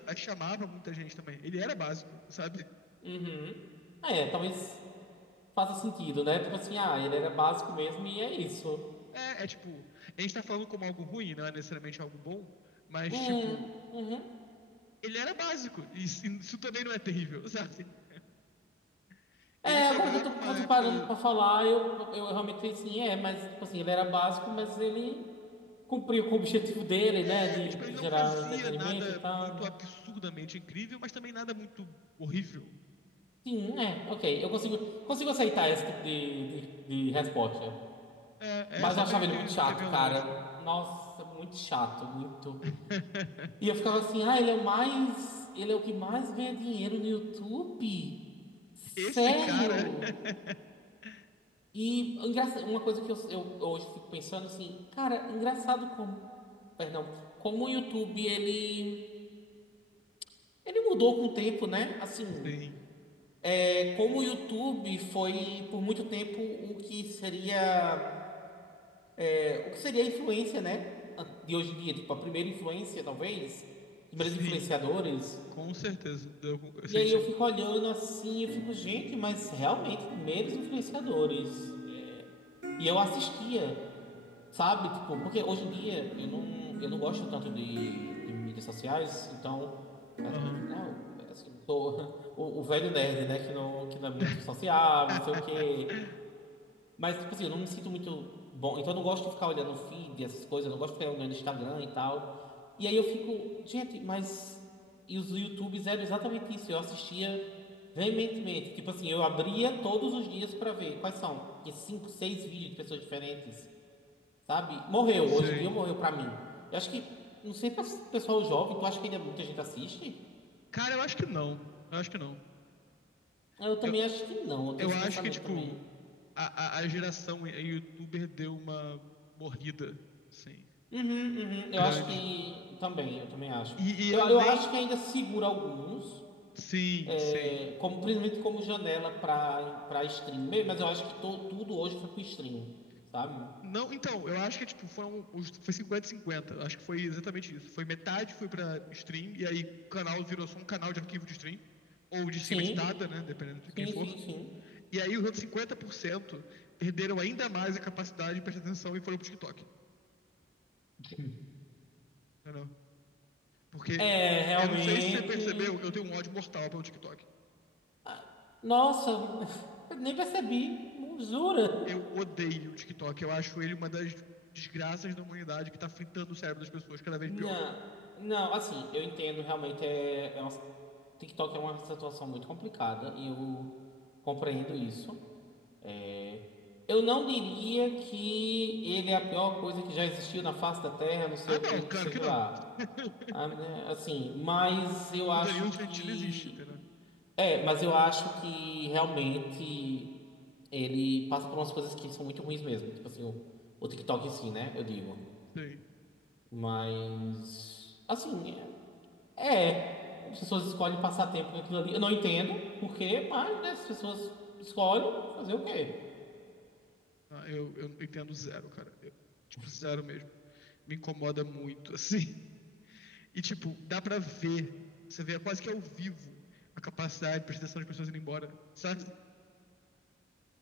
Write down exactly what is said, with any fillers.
a chamar pra muita gente também. Ele era básico, sabe? Uhum. É, talvez faça sentido, né? Tipo assim, ah, ele era básico mesmo e é isso. É, é tipo, a gente tá falando como algo ruim, não é necessariamente algo bom, mas uhum. tipo, uhum. ele era básico, e isso também não é terrível, sabe? É, mas eu tô, tô parando pra falar, eu, eu realmente pensei, é, mas tipo assim, ele era básico, mas ele cumpriu com o objetivo dele, né, de, tipo, ele de gerar não fazia nada e tal. Muito absurdamente incrível, mas também nada muito horrível. Sim, é, ok, eu consigo, consigo aceitar esse tipo de, de, de resposta. É, é, mas eu achava ele muito chato, cara. Nossa, muito chato, muito. E eu ficava assim, ah, ele é o mais, ele é o que mais ganha dinheiro no YouTube? Esse Sério? Cara... E uma coisa que eu, eu hoje fico pensando assim, cara, engraçado como, perdão, como o YouTube ele ele mudou com o tempo, né? Assim, Sim. É, como o YouTube foi por muito tempo o que seria é, o que seria a influência, né? De hoje em dia, tipo a primeira influência, talvez. Primeiros influenciadores. Com certeza. Eu, eu e aí eu fico olhando assim, eu fico, gente, mas realmente, primeiros influenciadores. É, e eu assistia, sabe? Tipo, porque hoje em dia eu não, eu não gosto tanto de, de mídias sociais, então. Uhum. Não, assim, tô, o, o velho nerd, né? Que não, que não é muito sociável, não sei o quê. Mas, tipo assim, eu não me sinto muito bom. Então eu não gosto de ficar olhando o feed, essas coisas, eu não gosto de ficar olhando Instagram e tal. E aí eu fico, gente, mas e os YouTubes eram exatamente isso. Eu assistia veementemente. Tipo assim, eu abria todos os dias pra ver quais são. E cinco, seis vídeos de pessoas diferentes. Sabe? Morreu, Sim. hoje em dia morreu pra mim. Eu acho que, não sei pra pessoal jovem, tu acha que ainda muita gente assiste? Cara, eu acho que não. Eu acho que não. Eu também eu, acho que não. Eu, eu acho que, tipo, a, a geração YouTuber deu uma morrida, assim. Uhum, uhum. Eu é. acho que também, eu também acho. E, e eu, eu, eu acho que ainda segura alguns. Sim, é, sim. Como, principalmente como janela pra, pra stream. Mas eu acho que to, tudo hoje foi pro stream, sabe? Não, então, eu acho que tipo, foi, um, foi cinquenta a cinquenta. Eu acho que foi exatamente isso. Foi metade foi pra stream, e aí o canal virou só um canal de arquivo de stream. Ou de cima de data, né? Dependendo de quem sim, for. Sim, sim. E aí os outros cinquenta por cento perderam ainda mais a capacidade de prestar atenção e foram pro TikTok. Não. Porque é, realmente... eu não sei se você percebeu, eu tenho um ódio mortal pelo TikTok. Nossa, eu nem percebi, jura? Eu odeio o TikTok, eu acho ele uma das desgraças da humanidade que tá fritando o cérebro das pessoas cada vez pior. Não, não assim, eu entendo, realmente é, é uma, TikTok é uma situação muito complicada e eu compreendo isso. É... Eu não diria que ele é a pior coisa que já existiu na face da Terra, não sei ah, o que, não, claro que não. Assim, mas eu acho que... existe, né? É, mas eu acho que realmente ele passa por umas coisas que são muito ruins mesmo. Tipo assim, o, o TikTok em si, né? Eu digo. Sim. Mas... Assim, é... é as pessoas escolhem passar tempo com aquilo ali. Eu não entendo por quê, mas né, as pessoas escolhem fazer o quê? Ah, eu, eu entendo zero, cara. Eu, tipo, zero mesmo. Me incomoda muito, assim. E, tipo, dá pra ver. Você vê quase que ao vivo a capacidade de prestação de pessoas indo embora, sabe?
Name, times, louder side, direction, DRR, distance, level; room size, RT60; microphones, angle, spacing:
voice 1, 0.0-2.6 9.1-12.5 12.9-13.7 15.0-18.2 19.7-21.1 27.2-32.7 38.4-40.4 42.6-43.5 43.9-44.0 49.0-50.6 51.0-51.3 62.4-62.8 74.2-74.7 75.6-77.3 90.3-90.7 94.2-94.5 95.1-96.1 115.3-115.7 120.7-121.6 121.9-122.4 123.8-123.9 124.8-125.8 126.4-129.0 129.3-130.0 130.3-130.7 131.8-132.2 133.8-134.7 136.6-137.6 143.6-151.6 152.1-154.1 154.6-159.7 162.4-162.7 163.7-164.1 164.6-167.2 171.9-174.2 174.5-177.5 191.5-192.4 192.8-193.3 195.4-196.8 205.5-205.8 217.3-219.1 219.6-220.2 220.6-222.3 222.9-224.7 225.1-226.4 226.8-229.1, left 4 dB, 65° left, 13 dB, 0.6 m, -37 dB
voice 2, 3.0-3.6 4.0-4.6 5.6-8.8 13.1-13.7 13.9-14.3 19.6-25.2 25.9-29.7 33.5-37.8 38.8-40.3 40.6-42.6 43.6-48.1 49.2-50.1 51.7-56.2 56.8-57.1 57.4-59.0 60.7-62.5 63.4-68.1 69.2-73.5 74.1-75.4 76.9-82.3 82.8-83.8 84.5-89.7 90.2-90.4 90.7-94.3 94.6-95.9 97.0-98.3 98.5-102.3 102.8-104.5 105.1-107.5 107.9-113.6 114.5-116.4 116.7-117.1 117.4-120.1 123.6-124.9 125.2-125.7 130.9-133.8 134.1-136.2 137.1-142.7 143.1-143.5 152.5-152.8 153.8-154.5 161.0-161.4 164.0-165.7 168.0-168.3 168.6-169.6 169.9-171.9 177.3-177.8 178.2-180.6 181.2-183.7 184.2-185.2 185.8-186.4 186.9-192.5 193.3-196.6 197.4-200.1 200.7-203.4 203.8-205.2 206.5-208.7 209.4-209.9 210.2-214.3 214.6-215.9 219.6-219.7, left 2 dB, 30° left, 5 dB, 1.2 m, -32 dB
String glide, 78.2-84.6 85.1-90.9, equal, 85° right, 3.7 m, -43 dB
25.0 x 17.0 x 9.6 m, 2.6 s
head